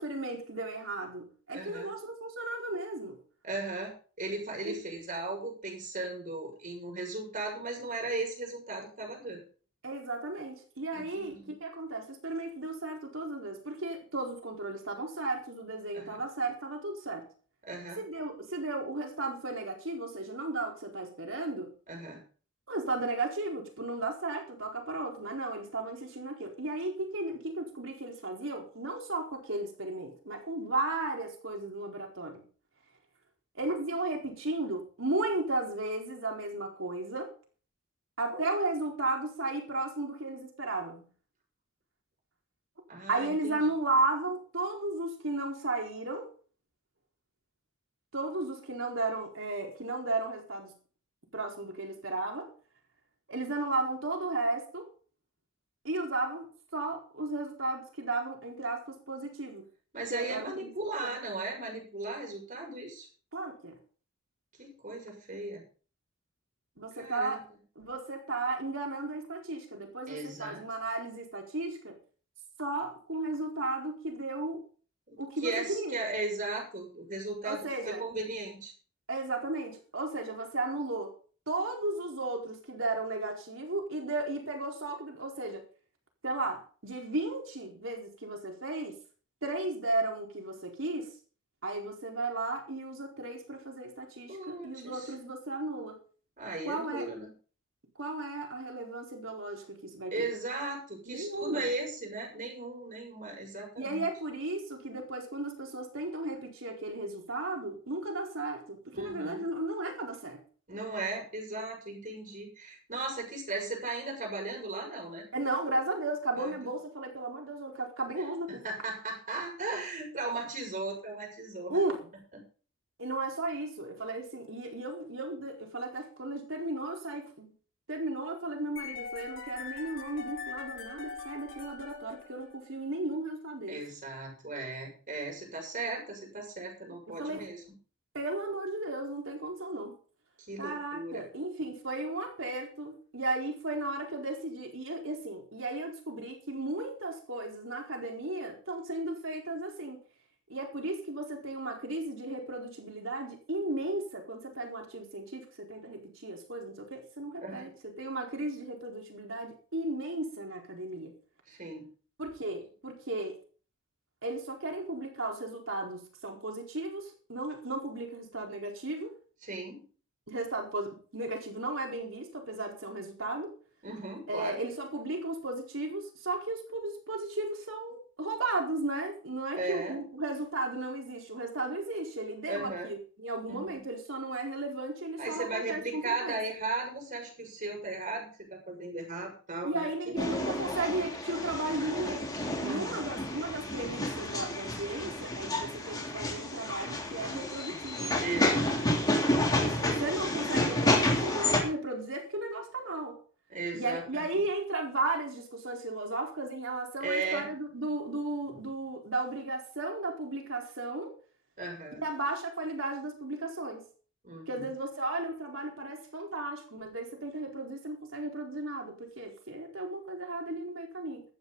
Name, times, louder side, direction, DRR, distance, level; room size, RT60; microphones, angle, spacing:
voice 1, 0.0-3.2 4.6-4.8 9.8-17.3 18.0-21.7 22.7-32.4 33.6-37.3 38.2-41.1 43.1-46.3 48.1-50.7 51.3-52.5 53.3-54.9 55.8-59.7 60.1-60.7 61.0-61.1 63.3-63.8 66.8-67.4 67.8-72.0 72.6-74.6 75.2-76.0 77.4-78.0 79.1-81.1 81.5-85.6 86.2-89.0 89.4-91.1 91.6-96.0 96.7-97.1 98.0-100.3 101.1-101.7 103.8-110.4 115.3-118.6 121.7-122.1 123.0-127.5 127.9-133.8 137.1-137.4 138.1-139.9 140.6-150.0 150.5-157.7 158.0-161.1 162.2-163.4 164.2-169.1 170.3-173.5 174.3-186.4 189.6-198.1 199.6-203.2 203.7-211.1 212.0-213.8 214.5-221.2, right 2 dB, 75° right, 1 dB, 4.4 m, -35 dB
voice 2, 1.5-1.9 3.4-9.4 10.9-11.5 15.9-16.2 17.6-18.0 21.9-22.2 42.9-43.6 59.9-63.1 64.6-65.6 67.0-67.4 70.1-70.6 75.1-78.7 94.3-95.1 96.4-97.3 100.1-104.0 108.9-109.4 110.7-115.3 116.4-116.6 118.5-121.8 122.3-122.4 133.7-137.6 140.5-141.3 157.4-157.7 161.5-161.9 169.4-169.8 173.8-174.6 179.5-180.0 182.5-182.9 183.5-183.8 185.2-190.4 192.6-193.0 198.2-199.7 203.5-204.4 207.0-207.5 208.5-208.6 211.6-212.0 214.2-214.7, right 2 dB, 40° right, 2 dB, 6.2 m, -37 dB
sound 1, 128.8-132.9, left 6 dB, 75° left, 7.3 m, -42 dB
sound 2, 190.2-201.6, left 1 dB, 20° left, 3.3 m, -30 dB
16.0 x 12.0 x 4.0 m, 0.40 s
head